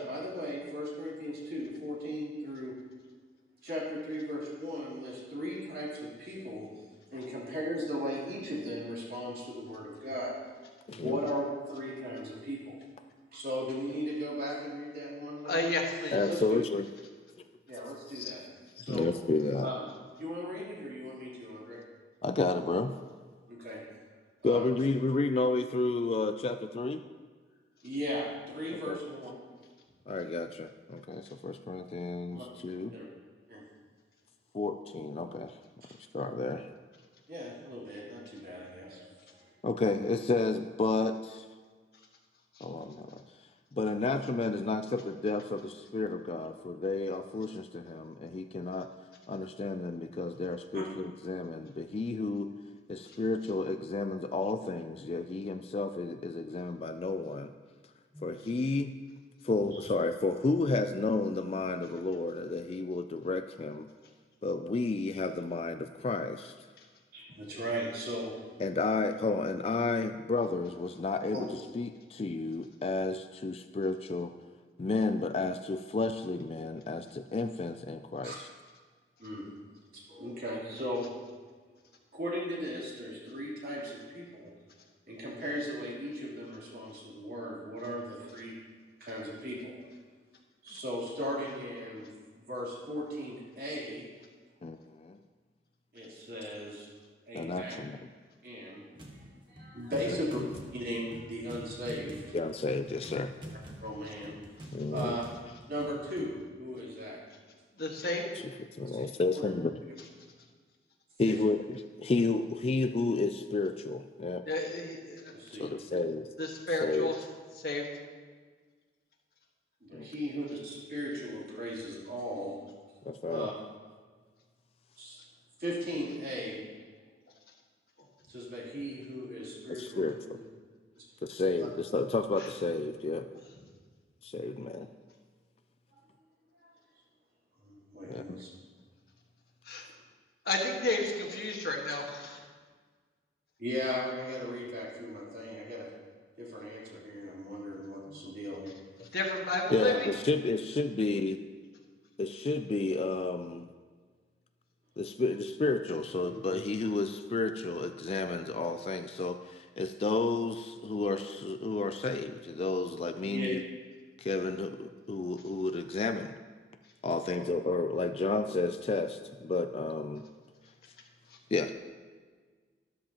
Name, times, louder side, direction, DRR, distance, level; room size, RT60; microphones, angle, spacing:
voice 1, 0.0-2.7 3.6-6.7 7.1-10.4 10.9-12.8 13.3-16.4 17.7-18.4 18.9-19.1 19.6-19.8 20.2-21.8 23.5-23.8 24.4-24.7 27.8-29.3 32.3-32.4 32.9-33.0 33.5-33.6 37.3-39.5 50.7-50.8 58.1-58.2 67.1-68.3 71.3-71.4 78.2-78.3 79.2-79.5 79.9-81.1 82.1-84.5 85.1-88.6 89.0-89.7 90.6-92.1 92.3-94.0 95.9-96.9 97.3-97.8 98.4-98.8 99.1-99.2 99.5-100.4 100.7-102.2 103.8-104.3 104.9-105.2 105.7-107.2 108.8-108.9 109.3-109.5 111.2-111.4 115.3-115.7 119.8-122.5 123.3-123.5 125.0-125.2 125.6-126.6 128.3-130.0 130.9-131.0 136.6-136.7 137.6-138.5 143.6-145.9 146.4-148.7 149.8-150.0 156.2-156.4 156.8-156.9 163.2-163.5, equal, 55° right, -5 dB, 3.4 m, -37 dB
voice 2, 10.9-11.2 16.1-16.9 18.1-18.3 18.8-19.7 22.2-22.9 24.4-27.0 28.7-29.0 30.1-32.9 34.5-35.6 36.1-36.7 39.6-41.4 42.6-43.2 43.7-48.9 49.3-52.5 52.9-57.5 58.2-58.9 59.4-63.9 64.4-66.6 68.6-71.5 71.7-74.3 74.8-78.5 94.6-95.2 97.3-98.0 100.1-100.2 102.3-103.3 104.7-105.2 108.3-109.8 111.2-114.4 115.6-116.3 116.7-117.2 119.9-120.1 123.0-123.5 129.7-130.4 131.2-133.3 134.2-134.9 138.1-138.4 149.0-149.1 149.7-151.4 152.2-153.7 155.0-163.6 164.2-166.3 167.0-170.2 171.5-171.7, left 3 dB, 35° left, 9 dB, 0.3 m, -32 dB
voice 3, 15.4-16.2 107.8-108.2 114.5-115.3 116.4-117.1 117.6-117.9 139.7-139.8 140.4-142.4 149.1-150.1, left 2 dB, 65° left, 1 dB, 1.5 m, -32 dB
sound 1, 99.0-99.3 99.6-106.3, equal, 25° right, 1.3 m, -47 dB
13.0 x 13.0 x 2.9 m, 1.5 s
head